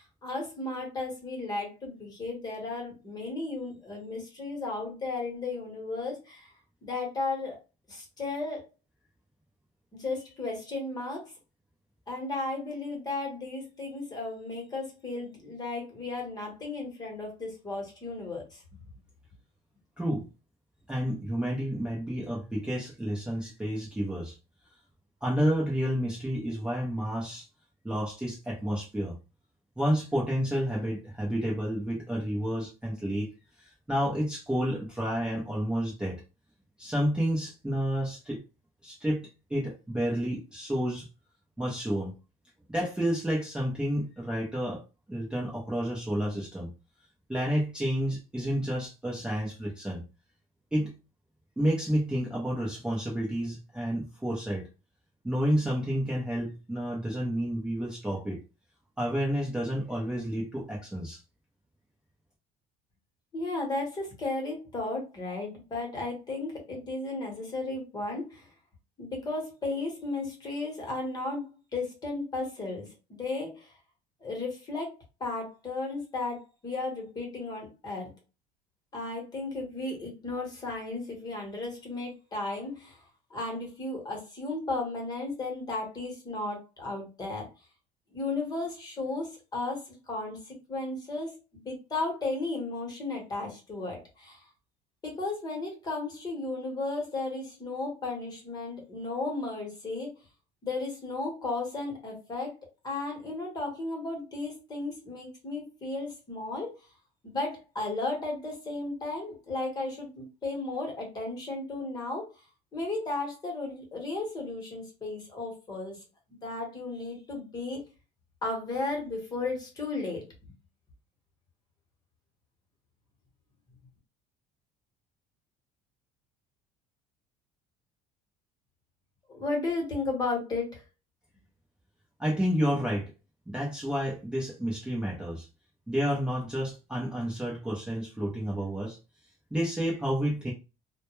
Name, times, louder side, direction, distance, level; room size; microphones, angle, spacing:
voice 1, 0.0-6.5 6.8-7.6 7.9-8.6 10.0-11.3 12.1-18.6 63.3-68.5 69.0-71.4 71.7-72.9 73.2-73.7 74.2-78.1 78.9-83.0 83.3-87.5 88.1-91.3 91.6-94.4 95.0-100.1 100.6-102.6 102.8-106.8 107.2-112.2 112.7-116.0 116.4-117.8 118.4-120.5 129.3-130.8, left 3 dB, 25° left, 1.1 m, -34 dB
voice 2, 20.9-24.3 25.2-27.5 27.8-29.1 29.8-33.3 33.6-36.2 36.8-38.4 38.8-41.1 41.6-42.1 42.7-44.8 45.1-46.7 47.3-50.0 50.7-50.9 51.6-54.7 55.2-58.4 59.0-61.2 132.2-133.1 133.5-135.5 135.9-139.0 139.5-140.5, equal, 5° right, 0.6 m, -30 dB
2.2 x 2.0 x 3.0 m
cardioid pair, 130°, 17 cm